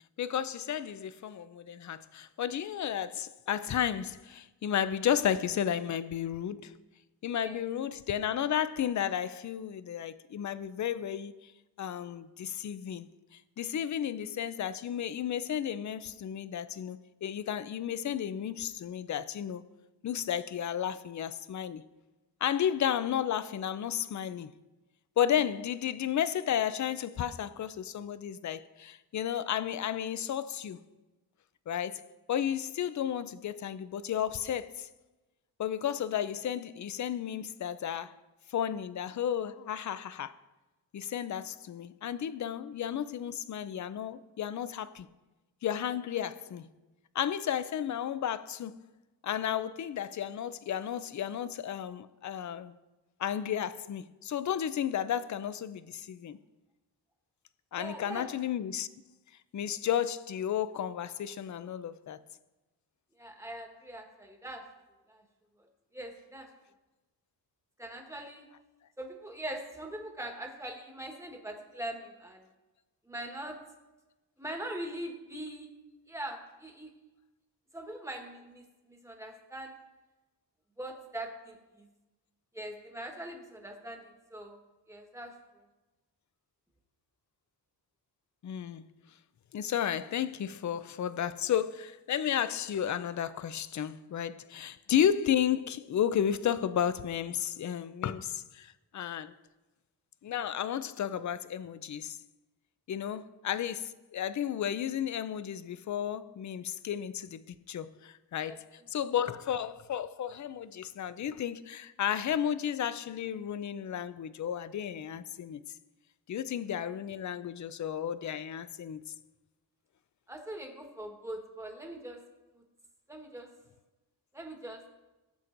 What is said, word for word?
Because you said it's a form of modern art. But do you know that at times it might be just like you said that it might be rude. It might be rude. Then another thing that I feel is like it might be very, very um deceiving. Deceiving in the sense that you may you may send a memes to me that you know eh, you can you may send a memes to me that you know looks like you are laughing, you are smiling. And deep down I'm not laughing, I'm not smiling. But then the, the, the message that you're trying to pass across to somebody is like, you know, I mean, I may insult you, right? But you still don't want to get angry, but you're upset. But because of that, you send you send memes that are funny, that oh ha ha ha ha. You send that to me. And deep down, you are not even smiling, you are not you are not happy. You are angry at me. I mean, so I send my own back too. And I would think that you are not you are not you are not um uh, angry at me. So don't you think that that can also be deceiving? And it can actually mis- misjudge the whole conversation and all of that. Yeah, I agree actually. That's true. That's true. But yes, that's true. It can actually some people yes, some people can actually you might send a particular meme and it might not it might not really be yeah, it, it, some people might mi- mis- misunderstand what that thing is. Yes, they might actually misunderstand it. So yes, that's true. It's all right. Thank you for for that. So let me ask you another question, right? Do you think okay, we've talked about memes, um, memes, and now I want to talk about emojis. You know, at least I think we were using emojis before memes came into the picture, right? So, but for for for emojis now, do you think are emojis actually ruining language or are they enhancing it? Do you think they are ruining language also or they are enhancing it? I'll say they go for both, but let me just put let me just let me just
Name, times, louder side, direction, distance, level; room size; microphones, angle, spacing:
voice 1, 0.2-6.8 7.2-11.5 11.8-13.1 13.6-19.6 20.0-21.9 22.4-24.5 25.2-30.8 31.7-32.0 32.3-34.9 35.6-38.2 38.5-40.3 40.9-45.1 45.6-46.7 47.1-48.8 49.2-52.7 53.2-56.4 57.7-58.9 59.5-62.2 88.4-88.9 89.5-99.3 100.2-102.2 102.9-115.6 116.3-119.1, left 9 dB, 45° left, 0.5 m, -33 dB
voice 2, 57.8-58.3 63.2-64.6 65.1-65.2 65.9-66.5 67.8-68.4 69.0-72.4 73.1-73.6 74.4-75.7 76.1-76.9 77.7-79.7 80.8-81.9 82.5-84.6 84.9-85.3 108.4-108.6 120.3-122.2 122.5-122.6 123.1-123.5 124.3-124.9, right 1 dB, 5° right, 1.3 m, -42 dB
17.5 x 8.2 x 2.6 m
wide cardioid pair, 120°, 43 cm